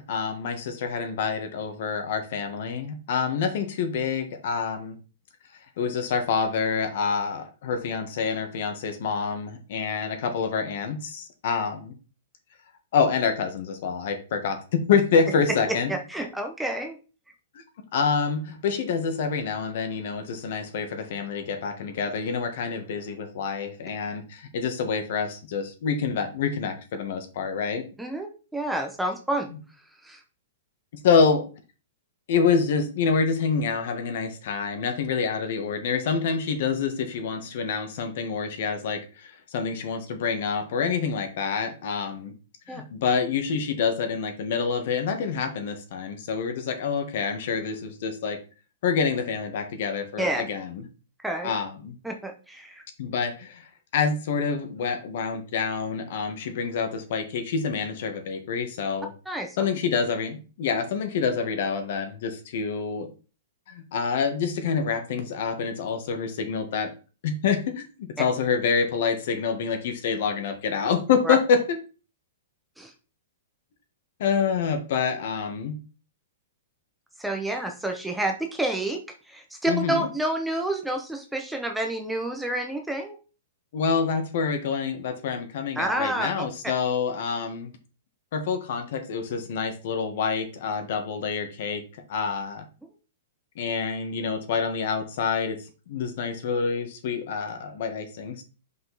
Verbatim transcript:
Um, my sister had invited over our family. Um, nothing too big. Um, it was just our father, uh, her fiance, and her fiance's mom, and a couple of our aunts. Um, oh, and our cousins as well. I forgot that they were there for a second. Okay. Um, but she does this every now and then, you know, it's just a nice way for the family to get back in together. You know, we're kind of busy with life, and it's just a way for us to just reconnect reconnect for the most part, right? Mhm. Yeah, sounds fun. So it was just, you know, we're just hanging out, having a nice time, nothing really out of the ordinary. Sometimes she does this if she wants to announce something or she has like something she wants to bring up or anything like that. Um, Yeah. but usually she does that in like the middle of it, and that didn't happen this time. So we were just like, oh, okay, I'm sure this was just like her getting the family back together for Yeah. again. Okay. Um, but as sort of wet wound down, um, she brings out this white cake. She's a manager of a bakery, Oh, so nice. something she does every yeah, something she does every now and then, just to uh just to kind of wrap things up. And it's also her signal that it's Okay. also her very polite signal being like, you've stayed long enough, get out. Right. uh, but um So yeah, so she had the cake. Still no mhm. no news, no suspicion of any news or anything? Well, that's where we're going that's where I'm coming at right Ah, now. okay. So, um, for full context, it was this nice little white, uh, double layer cake, uh, and, you know, it's white on the outside, it's this nice, really sweet, uh, white icings.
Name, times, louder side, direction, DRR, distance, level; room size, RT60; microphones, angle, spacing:
voice 1, 0.0-5.0 5.8-11.9 12.9-15.9 17.9-27.8 31.0-31.4 32.3-42.3 42.7-48.4 48.8-50.8 51.4-51.9 53.0-53.7 53.9-59.1 59.6-63.1 63.7-66.9 67.2-71.8 74.2-75.8 79.7-80.1 83.7-87.7 88.3-91.8 92.1-92.6 93.5-98.4, left 5 dB, 55° left, 6 dB, 1.5 m, -27 dB
voice 2, 15.7-17.0 28.0-29.5 30.0-30.2 42.7-42.8 50.2-50.4 51.2-51.5 52.0-52.8 59.3-59.6 71.3-71.4 72.8-72.9 77.2-79.0 79.3-83.1 85.8-86.3, right 1 dB, ahead, 3 dB, 0.7 m, -29 dB
5.5 x 5.1 x 4.0 m, 0.34 s
hypercardioid pair, 160°, 0 cm